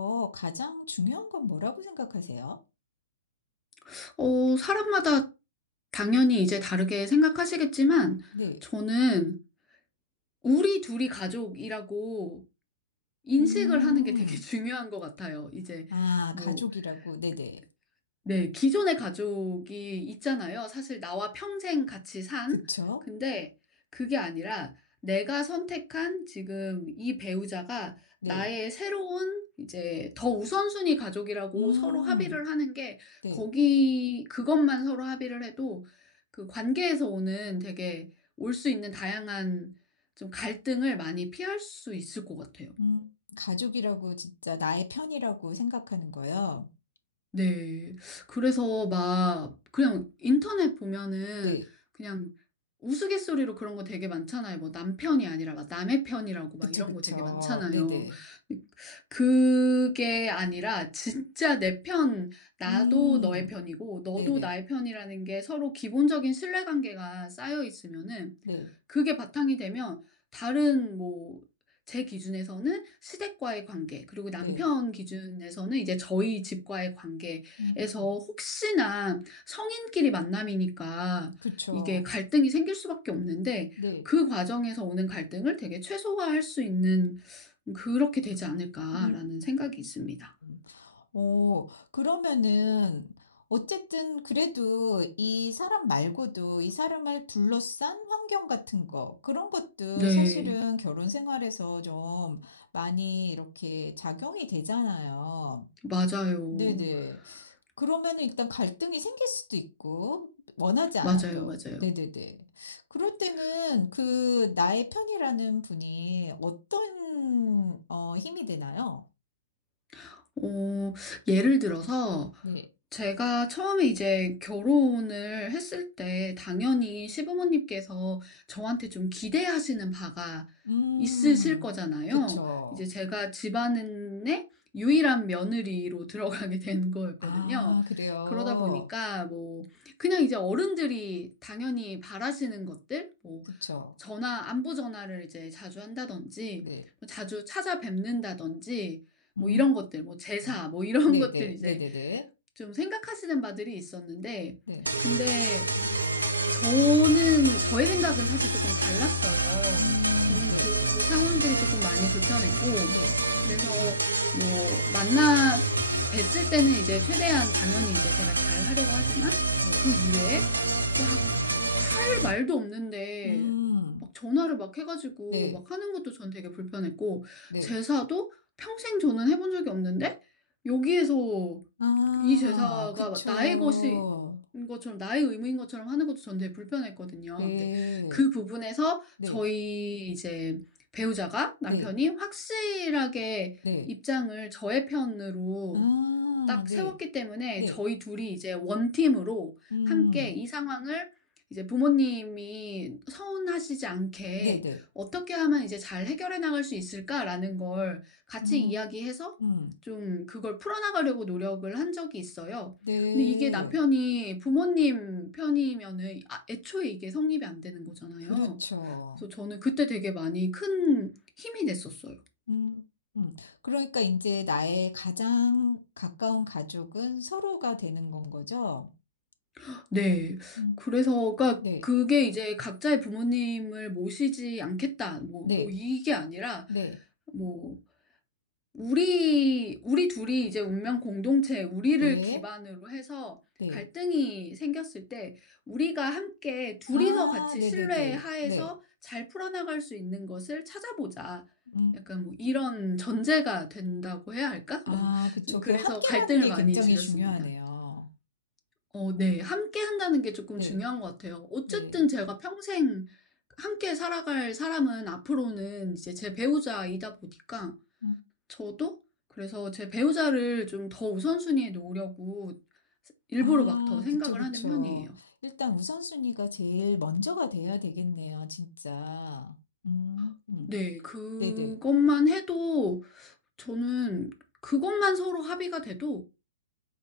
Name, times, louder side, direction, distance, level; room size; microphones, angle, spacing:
voice 1, 0.0-2.6 8.3-8.6 13.4-14.4 15.9-17.6 22.5-23.0 28.2-28.5 31.5-32.4 33.2-33.4 42.8-46.7 51.4-51.6 56.6-58.2 62.7-63.5 64.1-64.5 68.4-68.7 74.4-74.6 77.6-78.1 81.4-82.1 83.8-84.0 89.0-89.2 90.4-93.1 93.5-105.7 106.5-110.3 110.6-111.5 111.8-119.0 122.4-122.6 130.6-131.7 132.1-132.8 137.2-138.9 143.5-143.9 146.6-146.8 149.4-149.6 150.4-150.6 151.1-152.3 154.7-154.9 159.8-160.7 162.9-163.1 169.6-169.8 173.2-174.1 175.3-175.6 177.5-177.7 181.8-184.4 187.4-188.2 189.2-189.4 191.7-191.9 193.6-193.9 195.7-196.9 197.6-197.8 199.7-200.3 204.4-204.8 208.4-208.8 209.4-209.8 212.8-213.7 218.2-219.3 222.5-222.8 223.1-228.9 230.6-230.8 231.6-231.8 235.5-235.7 236.7-237.0 242.0-242.4 243.6-243.9 246.9-248.7 251.7-251.9 254.9-258.1 260.6-260.8 261.7-262.0 268.0-268.2 273.4-275.1 275.4-279.6 279.8-280.7 281.4-281.8, left 5 dB, 65° left, 0.4 m, -29 dB
voice 2, 3.9-5.3 5.9-8.3 8.6-9.4 10.4-12.4 13.3-15.9 16.3-16.6 18.3-22.6 23.1-23.5 23.9-24.7 25.0-27.9 28.3-35.8 36.4-38.1 38.4-39.7 40.2-42.7 47.3-51.6 52.0-52.3 52.8-68.3 68.9-70.0 70.3-71.4 71.9-81.4 81.7-83.7 84.1-90.3 100.0-100.6 105.8-106.9 111.0-111.9 119.9-122.3 122.9-130.5 131.0-132.4 132.7-134.4 134.7-137.8 138.3-139.7 140.0-143.4 144.0-146.7 147.1-149.0 149.4-151.8 152.6-154.6 155.0-155.7 156.5-159.9 160.3-163.0 163.5-165.6 166.1-169.4 169.8-170.4 171.0-171.2 171.8-173.5 174.2-178.3 178.6-180.2 180.6-181.6 182.2-184.0 184.5-190.6 190.9-193.6 193.9-195.9 196.5-199.5 199.9-201.1 201.5-204.6 205.0-208.0 208.3-209.3 209.9-212.7 213.1-218.5 219.2-222.2 229.6-236.7 237.3-237.8 238.7-243.4 243.7-245.3 245.7-248.8 249.1-251.4 252.1-257.3 258.9-263.1 263.6-267.8 268.6-269.0 269.4-272.6 273.3-275.1 280.7-283.3 283.6-284.3 284.6-286.2, left 3 dB, 15° left, 0.6 m, -29 dB
sound 1, 154.8-172.3, right 2 dB, 75° right, 0.5 m, -27 dB
4.7 x 2.2 x 2.9 m
figure-of-eight pair, 110°, 0 cm